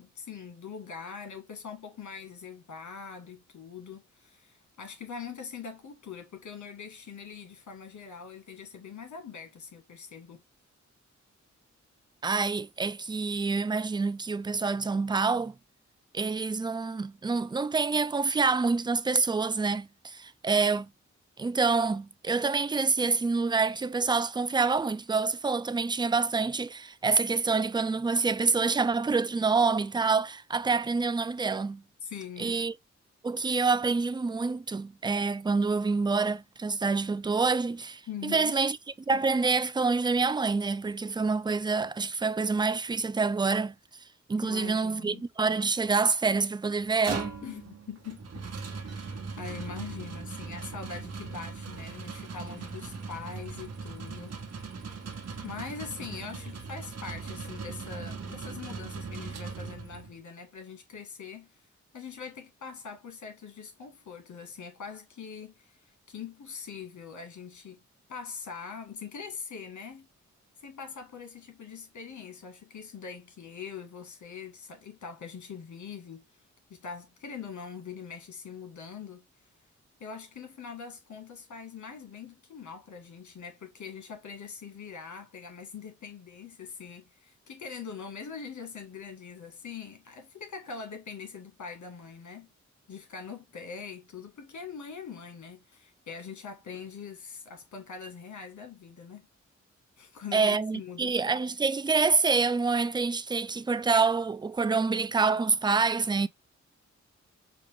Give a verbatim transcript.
assim, do lugar, o pessoal um pouco mais reservado e tudo. Acho que vai muito assim da cultura, porque o nordestino, ele, de forma geral, ele tende a ser bem mais aberto, assim, eu percebo. Ai, é que eu imagino que o pessoal de São Paulo, eles não, não, não tendem a confiar muito nas pessoas, né? É, então, eu também cresci assim num lugar que o pessoal se confiava muito. Igual você falou, também tinha bastante essa questão de quando não conhecia a pessoa chamar por outro nome e tal, até aprender o nome dela. Sim. E o que eu aprendi muito é quando eu vim embora para a cidade que eu tô hoje, Uhum. infelizmente eu tive que aprender a ficar longe da minha mãe, né? Porque foi uma coisa, acho que foi a coisa mais difícil até agora. Inclusive, eu não Imagino. vi a hora de chegar às férias para poder ver ela. Aí eu imagino, assim, a saudade que bate, né? De ficar longe dos pais e tudo. Mas, assim, eu acho que faz parte, assim, dessa, dessas mudanças que a gente vai fazendo na vida, né? Pra gente crescer, a gente vai ter que passar por certos desconfortos, assim. É quase que, que impossível a gente passar, assim, crescer, né? Sem passar por esse tipo de experiência. Eu acho que isso daí que eu e você e tal, que a gente vive, está, querendo ou não, vira e mexe se mudando, eu acho que no final das contas faz mais bem do que mal pra gente, né? Porque a gente aprende a se virar, pegar mais independência, assim. Que querendo ou não, mesmo a gente já sendo grandinhos assim, fica com aquela dependência do pai e da mãe, né? De ficar no pé e tudo, porque mãe é mãe, né? E aí a gente aprende as, as pancadas reais da vida, né? Quando a É, gente se muda. e a gente tem que crescer, em algum momento a gente tem que cortar o, o cordão umbilical com os pais, né?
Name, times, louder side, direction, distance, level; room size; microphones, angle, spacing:
voice 1, 0.0-10.4 32.0-32.6 38.1-38.5 44.4-45.2 47.4-48.5 48.8-54.4 55.4-61.6 61.9-67.8 68.1-70.1 70.6-76.2 76.7-79.2 80.0-92.5 92.9-99.3 100.0-101.2, left 6 dB, 75° left, 1.4 m, -43 dB
voice 2, 12.2-15.5 16.1-20.9 21.4-31.8 32.4-32.7 33.2-38.8 39.1-43.7 44.3-47.4 100.3-106.3, right 4 dB, 15° right, 0.3 m, -27 dB
sound 1, 46.7-60.2, right 4 dB, 60° right, 1.2 m, -39 dB
5.1 x 2.4 x 3.3 m
cardioid pair, 55°, 30 cm